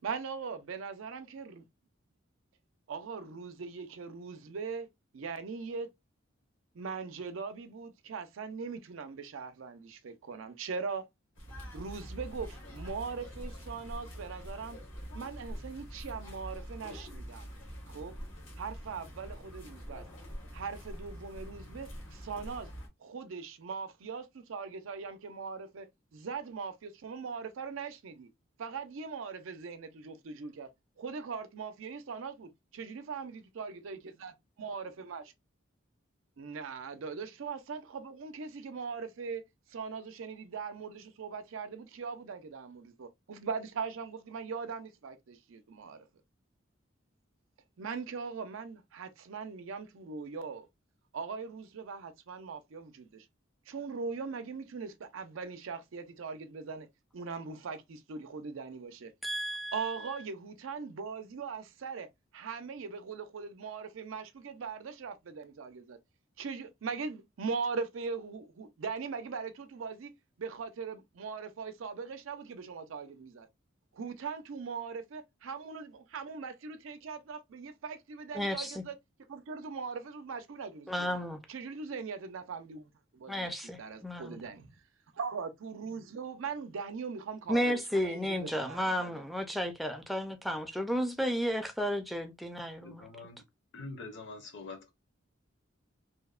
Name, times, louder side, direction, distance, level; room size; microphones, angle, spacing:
voice 1, 0.0-1.6 2.9-4.9 5.1-5.9 6.7-11.0 11.7-14.8 15.1-17.5 17.9-18.1 18.6-20.0 20.5-22.7 23.0-25.9 26.1-28.3 28.6-30.7 31.0-34.3 34.6-35.2 36.4-39.4 39.7-46.1 47.8-50.7 51.1-53.3 53.7-56.9 57.1-59.1 59.7-62.1 62.3-66.0 66.4-70.1 70.4-73.5 73.9-78.9 79.3-81.2 81.5-83.5 83.8-84.7 85.1-89.2, right 5 dB, 85° right, 0.5 m, -40 dB
sound 1, 11.3-22.9, equal, 85° left, 1.1 m, -45 dB
voice 2, 59.2-59.9 78.3-78.8 80.9-81.4 83.3-84.4 87.5-93.1, equal, ahead, 0.4 m, -33 dB
voice 3, 92.8-93.4 93.7-94.9, left 3 dB, 65° left, 0.7 m, -45 dB
2.7 x 2.0 x 2.3 m
head